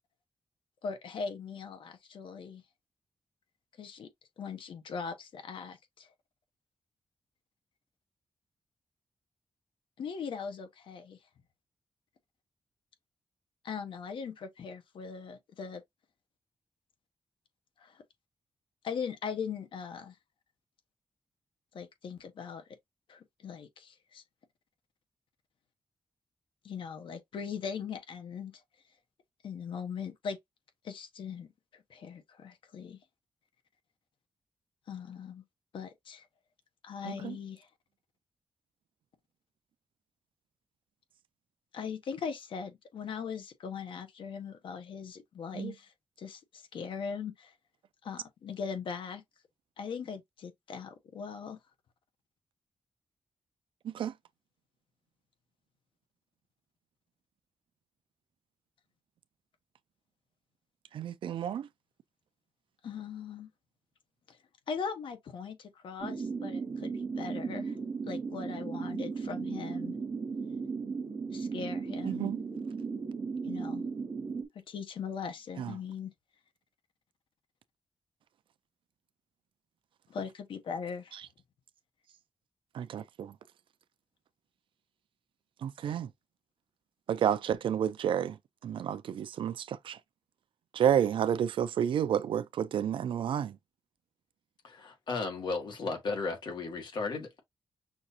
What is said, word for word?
Or Hey Neil, actually. Because she, when she drops the act. Maybe that was okay. I don't know. I didn't prepare for the, the, I didn't, I didn't, uh, like, think about it, like, you know, like, breathing and in the moment, like, I just didn't prepare correctly. Um, but I, okay. I think I said when I was going after him about his life to scare him, um, to get him back, I think I did that well. Okay. Anything more? Um, I got my point across, but it could be better. Like what I wanted from him, scare him, mm-hmm. you know, or teach him a lesson. Yeah. I mean, but it could be better. I got you. Okay. Okay, I'll check in with Jerry, and then I'll give you some instruction. Jerry, how did it feel for you? What worked, what didn't, and why? Um, well, it was a lot better after we restarted.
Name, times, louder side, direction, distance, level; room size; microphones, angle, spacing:
voice 1, 0.8-2.6 3.8-4.1 4.4-6.1 10.0-11.2 13.6-15.8 17.8-18.0 18.8-20.1 21.7-22.6 23.1-24.2 26.6-28.5 29.4-30.4 30.8-31.5 31.7-33.0 34.9-35.4 35.7-36.3 36.8-37.7 41.7-47.5 48.0-49.2 49.8-51.6 62.8-63.5 64.3-64.4 64.7-67.7 68.1-69.9 71.3-72.3 73.4-73.8 74.7-76.1 80.1-81.2, left 6 dB, 80° left, 1.0 m, -40 dB
voice 2, 60.9-61.7 72.1-72.4 75.6-75.7 82.8-83.3 85.6-86.1 87.1-88.3 88.6-89.5 89.9-90.0 90.8-93.5, right 9 dB, 90° right, 0.4 m, -30 dB
sound 1, 66.0-74.4, right 5 dB, 40° right, 1.5 m, -36 dB
voice 3, 94.6-97.4, left 3 dB, 60° left, 1.6 m, -35 dB
6.1 x 2.6 x 2.7 m
wide cardioid pair, 165°, 9 cm